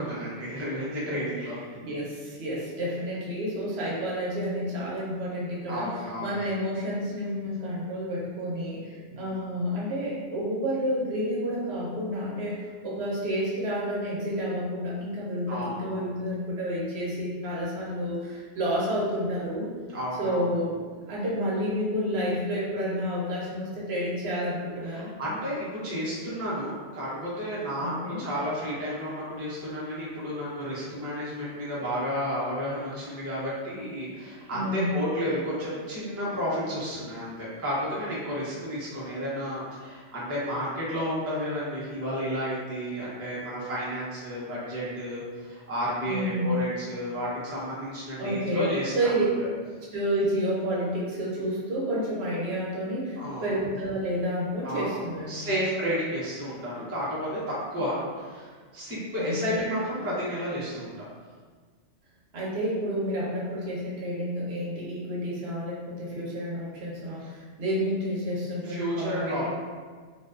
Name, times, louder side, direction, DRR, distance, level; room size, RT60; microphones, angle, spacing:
voice 1, 0.0-1.6 5.7-6.4 9.1-9.4 15.5-16.1 19.9-20.4 24.8-49.1 53.2-53.6 54.6-55.0 55.3-61.1 67.2-67.3 68.6-69.5, equal, 20° right, -8 dB, 0.5 m, -32 dB
voice 2, 1.8-5.9 6.2-19.7 20.2-20.8 21.1-25.1 27.8-28.3 34.5-34.9 46.0-46.5 48.2-48.7 48.9-49.2 49.6-55.5 59.2-59.7 62.3-69.5, equal, 65° right, -5 dB, 0.8 m, -30 dB
2.5 x 2.2 x 2.3 m, 1.5 s
omnidirectional pair, 1.2 m